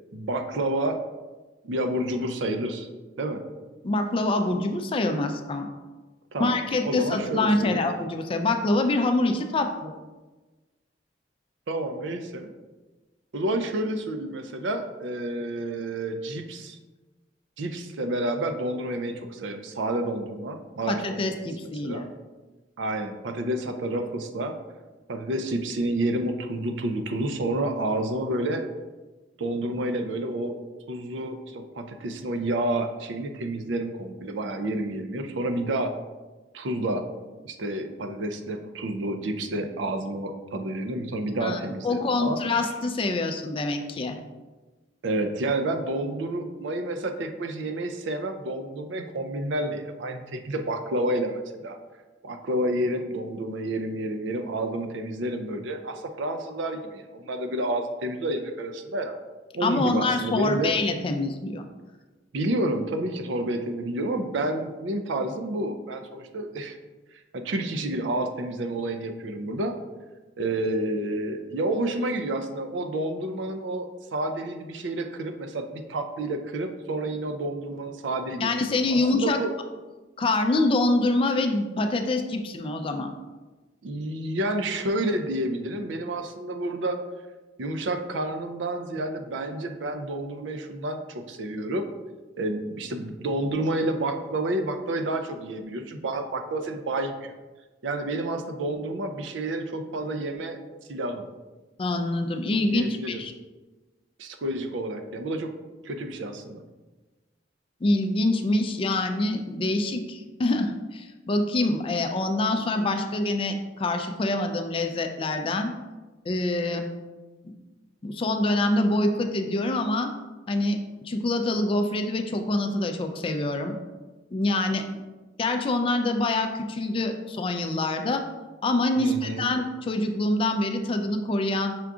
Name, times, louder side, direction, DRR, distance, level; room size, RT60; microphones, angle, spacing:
voice 1, 0.1-1.0 1.6-2.9 3.2-3.4 6.3-6.6 6.8-7.8 11.7-12.5 13.3-16.8 17.6-21.2 21.6-22.1 22.8-24.5 25.1-28.6 29.4-30.5 30.9-35.9 36.5-37.1 37.4-42.4 45.0-51.8 52.2-59.1 59.5-60.7 62.3-66.8 67.3-69.7 70.4-78.5 78.9-79.5 83.8-87.0 87.6-91.9 92.4-97.3 97.8-100.6 100.9-101.3 102.7-103.2 104.2-105.5 105.8-106.6 129.0-129.5, right 1 dB, 80° right, 6 dB, 0.5 m, -29 dB
voice 2, 3.8-5.7 6.4-9.9 20.9-22.1 41.4-41.6 41.8-44.2 59.6-61.6 78.4-79.4 80.2-83.1 101.8-103.3 107.8-115.7 116.3-116.9 117.4-117.5 118.0-120.1 120.5-120.8 121.0-123.7 124.3-124.8 125.4-128.2 128.6-131.7, left 2 dB, 30° left, 5 dB, 0.3 m, -25 dB
5.8 x 2.4 x 3.7 m, 1.2 s
head